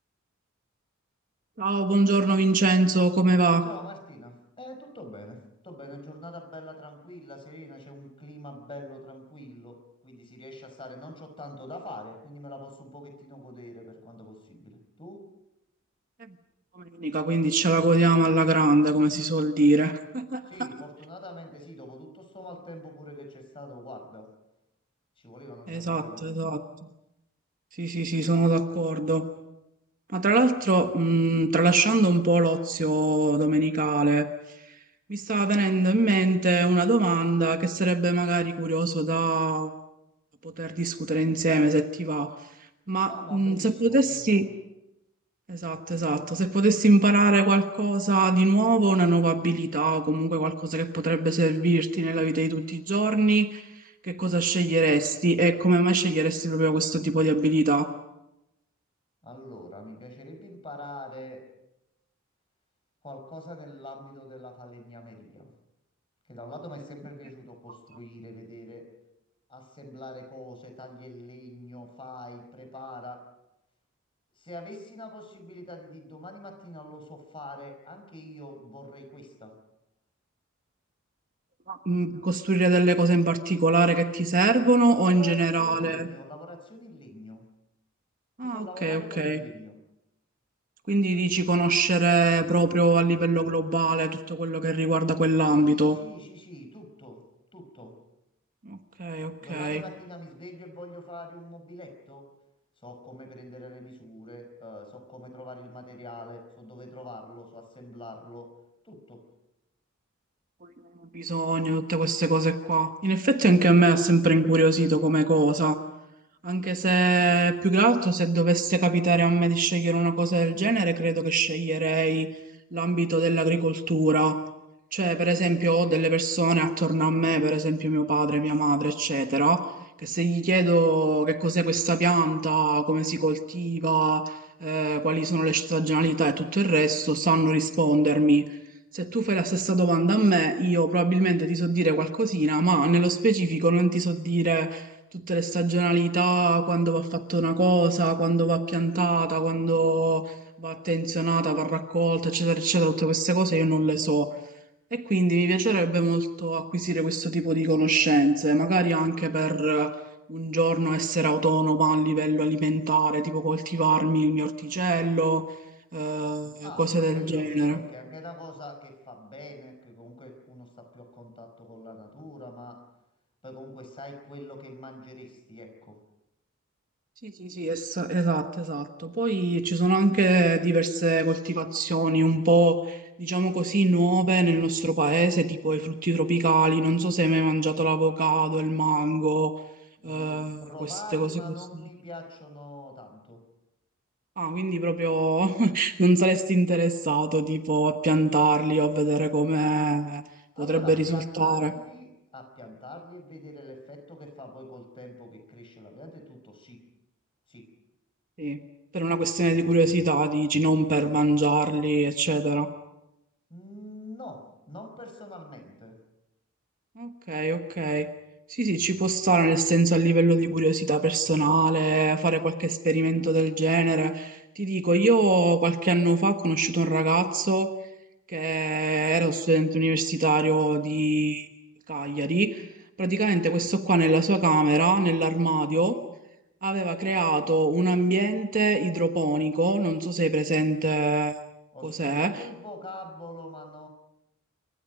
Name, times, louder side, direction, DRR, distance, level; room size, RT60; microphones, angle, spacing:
voice 1, 1.6-3.7 16.7-20.4 25.7-26.9 27.8-29.3 30.1-34.3 35.1-39.7 40.4-42.3 42.9-44.5 45.5-53.6 54.0-57.9 81.7-86.1 88.4-89.4 90.9-96.0 98.6-99.8 111.1-115.8 116.4-122.3 122.7-124.4 124.9-129.7 130.0-138.5 138.9-144.9 145.1-150.2 150.6-154.3 154.9-159.9 160.3-165.4 165.9-167.8 177.2-189.5 190.0-190.6 191.1-191.8 194.4-200.2 200.6-201.7 208.4-208.6 208.9-212.7 217.0-218.1 218.5-227.7 228.3-231.5 231.9-232.6 233.0-236.0 236.6-241.3 241.8-242.3, right 2 dB, 45° right, 7 dB, 1.3 m, -23 dB
voice 2, 3.6-5.4 5.6-9.8 10.0-15.2 20.4-24.3 25.2-26.3 43.1-44.5 59.2-61.4 63.0-65.5 66.3-68.8 69.5-73.2 74.4-79.5 85.0-87.4 88.4-89.8 95.4-97.2 97.5-97.9 99.4-102.2 102.8-108.5 108.8-109.2 113.6-113.8 166.2-172.8 173.4-176.0 190.0-193.4 200.5-206.8 207.5-207.6 211.0-211.2 213.5-214.4 214.7-216.0 241.7-243.9, left 1 dB, 25° left, 6 dB, 5.0 m, -43 dB
28.0 x 25.0 x 5.2 m, 0.87 s
head